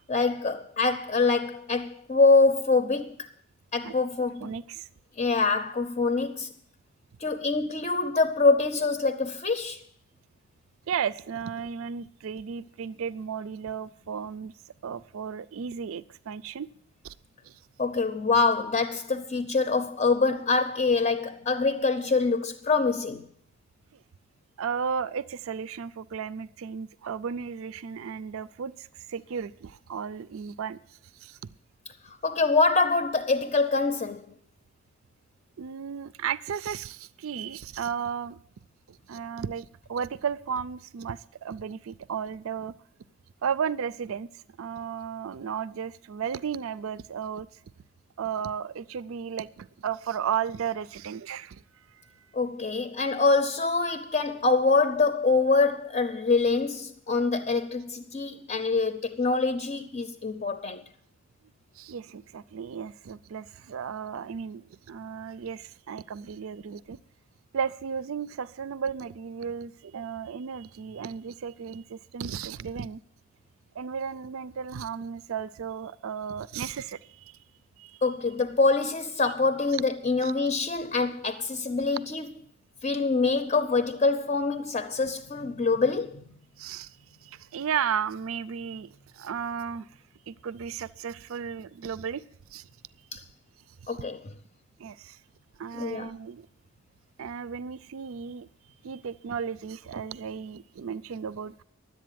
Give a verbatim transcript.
like ac- like aquaphobic aquaphobic Aquaponics. yeah aquaphonics to include the protein source like a fish. Yes, uh, even three D printed modular forms uh, for easy expansion. Okay, wow, that's the future of urban archaea like agriculture looks promising. Uh, it's a solution for climate change, urbanization, and uh, food security all in one. Okay, what about the ethical concern? Mm, access is key. Uh, uh, like vertical farms must uh, benefit all the urban residents, uh, not just wealthy neighbors. Uh, it's, uh, it should be like uh, for all the residents. Okay, and also it can avoid the over uh, reliance on the electricity and uh, technology is important. Yes, exactly. Yes, uh, plus uh, I mean, uh, yes, I completely agree with it. Plus, using sustainable materials, uh, energy, and recycling systems to prevent environmental harm is also uh, necessary. Okay, the policies supporting the innovation and accessibility will make a vertical farming successful globally. Yeah, maybe uh, it could be successful globally. Okay, Yes, yeah. and uh, when we see key technologies, as I mentioned about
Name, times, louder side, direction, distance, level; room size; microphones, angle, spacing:
voice 1, 0.1-3.3 3.7-4.5 5.2-6.5 7.2-9.8 17.8-23.3 32.0-34.3 52.3-60.8 78.0-82.3 82.8-86.2 93.1-93.2 93.9-94.2 95.7-96.1, left 3 dB, 35° left, 0.6 m, -25 dB
voice 2, 4.4-4.9 10.9-14.5 14.8-16.7 17.0-17.1 17.4-17.6 24.6-30.8 31.2-31.4 35.6-38.4 38.9-42.7 43.4-44.3 44.6-47.5 48.2-51.6 52.0-52.3 61.8-67.0 67.5-73.0 73.7-77.4 77.8-78.0 80.2-80.3 86.6-87.0 87.2-89.9 90.3-92.2 92.5-92.7 94.8-95.2 95.6-96.5 97.2-98.5 98.8-101.6, right 7 dB, 80° right, 0.4 m, -34 dB
11.0 x 8.2 x 9.2 m
head